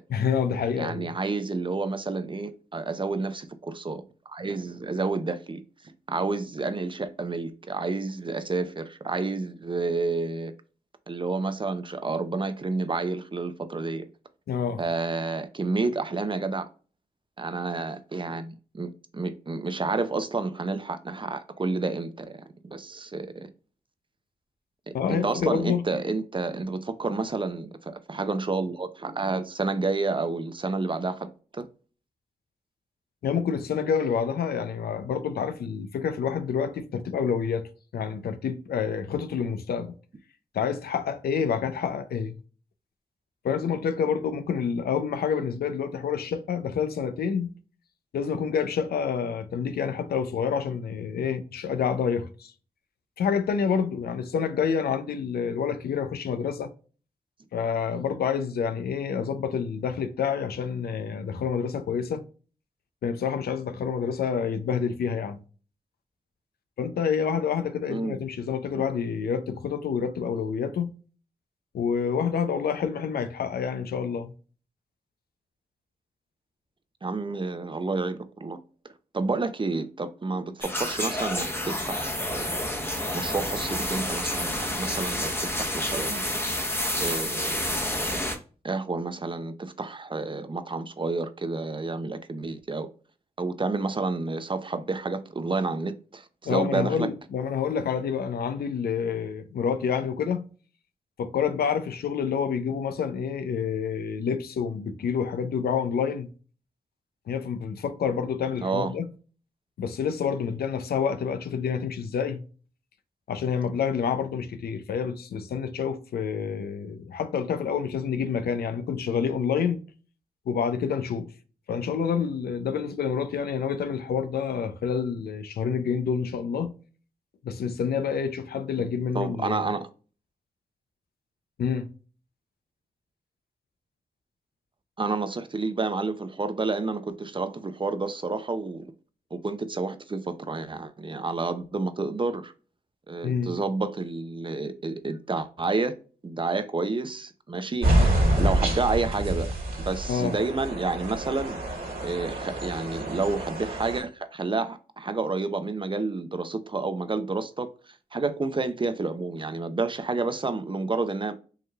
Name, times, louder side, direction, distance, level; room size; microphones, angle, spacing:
voice 1, 0.1-1.1 14.5-14.8 24.9-25.8 33.2-40.0 40.5-42.3 43.4-47.5 48.1-52.5 53.2-56.7 57.5-62.2 63.0-65.4 66.8-70.9 71.7-74.3 96.4-100.4 101.2-106.3 107.3-109.1 109.8-112.4 113.3-119.8 120.5-121.3 121.7-126.7 127.4-129.7 131.6-131.9 143.2-143.5 150.1-150.3, left 7 dB, 80° left, 0.5 m, -28 dB
voice 2, 0.8-10.5 11.1-14.0 14.8-16.7 17.4-23.5 24.9-31.7 67.9-68.2 77.0-78.6 79.1-82.5 83.1-86.4 87.0-87.8 88.6-92.9 93.4-97.1 108.6-108.9 129.1-129.9 135.0-138.9 139.3-142.5 143.1-145.9 146.2-148.1 148.4-151.6 152.0-161.3, right 3 dB, 30° right, 0.6 m, -30 dB
sound 1, 80.6-88.4, left 1 dB, 15° left, 1.0 m, -29 dB
sound 2, 147.8-154.0, right 1 dB, 75° right, 1.7 m, -27 dB
4.7 x 3.1 x 2.3 m
cardioid pair, 45°, 16 cm